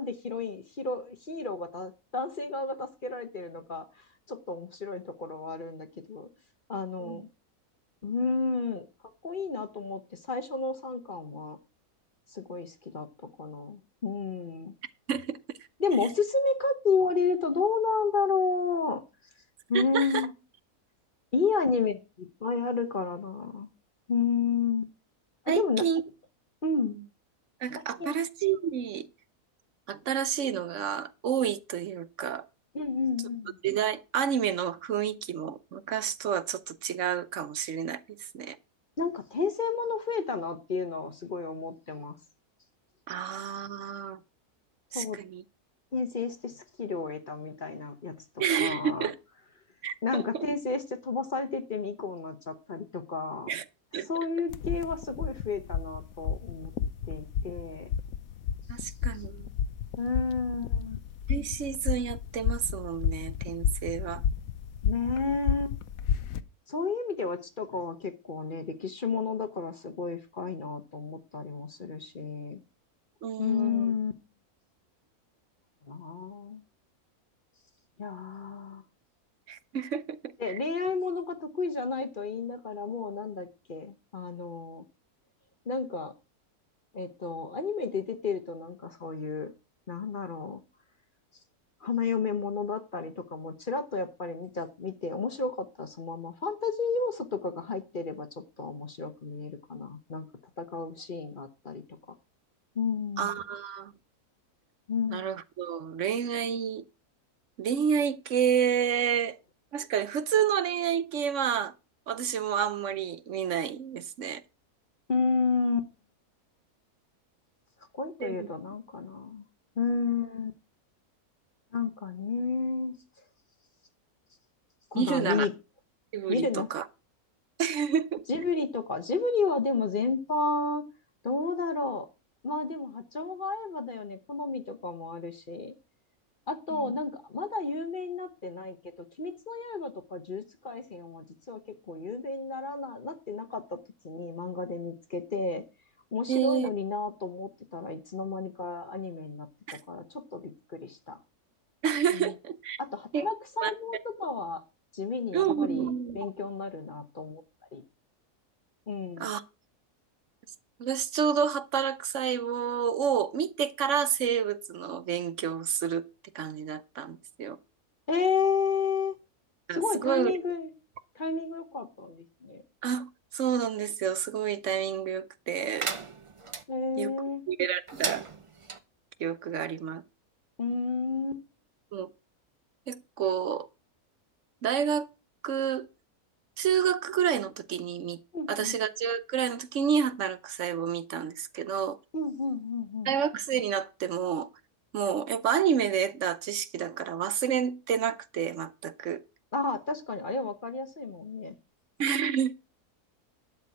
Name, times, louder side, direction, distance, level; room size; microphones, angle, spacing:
voice 1, 0.0-3.8 4.3-6.3 6.7-7.3 8.0-8.9 9.2-11.6 12.3-14.7 15.8-19.0 19.7-20.3 21.3-23.7 24.1-24.9 25.4-25.8 26.6-27.0 27.7-28.2 32.7-33.6 39.0-42.2 44.9-45.2 45.9-48.2 48.6-49.1 50.0-53.5 54.1-56.7 57.1-57.9 60.0-61.0 64.8-65.7 66.7-72.6 73.4-74.1 75.9-76.6 78.0-78.8 80.4-84.8 85.7-86.1 86.9-89.5 89.9-90.6 91.8-98.3 98.6-100.3 100.6-101.8 102.7-103.4 104.9-105.2 115.1-115.9 117.9-119.4 119.8-120.6 121.7-123.0 124.9-125.5 126.3-126.7 128.3-130.8 131.2-132.1 132.4-135.7 136.5-141.6 141.9-145.6 146.1-151.2 152.1-152.3 152.8-154.6 154.9-155.9 156.1-157.4 157.7-157.8 158.9-159.3 168.1-169.2 169.7-170.7 171.1-172.6 176.7-177.4 180.6-181.4 188.3-188.8 192.1-193.1 199.5-201.5, left 4 dB, 40° left, 1.0 m, -31 dB
voice 2, 19.7-20.3 25.5-26.0 27.6-29.1 29.9-32.4 33.6-38.6 43.1-44.2 44.9-45.4 48.4-49.2 49.8-50.4 53.5-53.6 53.9-54.1 58.7-59.5 61.3-64.2 73.2-73.9 79.5-80.6 103.2-103.9 105.1-106.8 107.6-109.4 109.7-111.7 112.1-114.4 118.2-118.5 124.9-125.5 126.1-126.8 127.6-128.2 136.7-136.9 146.3-146.7 149.7-149.8 151.8-152.8 153.1-153.3 153.6-153.7 155.3-156.2 159.2-159.4 160.8-166.1 166.3-167.6 169.7-170.3 172.8-175.9 177.0-177.1 177.5-178.3 179.2-180.0 181.9-182.1 182.9-183.7 184.6-185.1 185.4-185.9 186.6-188.2 188.5-192.0 193.0-194.5 194.9-199.2 202.0-202.5, right 8 dB, 60° right, 1.0 m, -29 dB
sound 1, 54.5-66.4, left 7 dB, 70° left, 1.1 m, -32 dB
sound 2, 175.8-176.6 177.9-178.8, right 4 dB, 30° right, 0.6 m, -35 dB
12.0 x 4.6 x 8.3 m
omnidirectional pair, 1.6 m